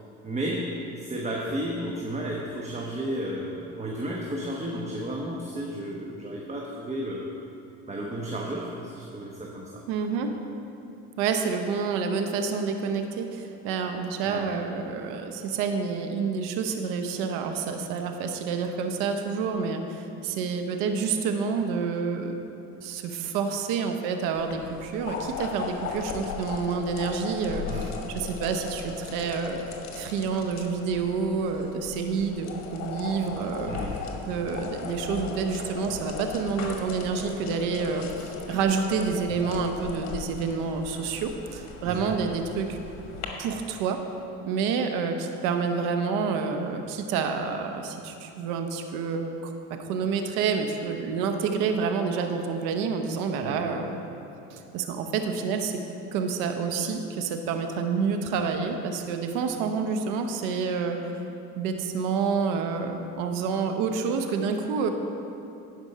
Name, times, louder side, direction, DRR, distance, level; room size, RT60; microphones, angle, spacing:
voice 1, 0.2-0.7 1.0-7.3 7.9-9.8 14.2-14.5 27.6-27.9 33.7-33.9 41.8-42.1 53.4-53.6, right 1 dB, 20° right, -2 dB, 1.1 m, -33 dB
voice 2, 9.9-10.3 11.2-22.3 22.8-33.8 34.3-42.8 43.4-44.0 44.4-49.5 49.8-54.0 54.5-55.8 56.1-61.0 61.6-64.9, right 5 dB, 80° right, 5 dB, 0.8 m, -28 dB
sound 1, 24.3-43.3, left 5 dB, 55° left, 1.3 m, -37 dB
10.0 x 5.3 x 5.5 m, 2.8 s
supercardioid pair, 85°, 32 cm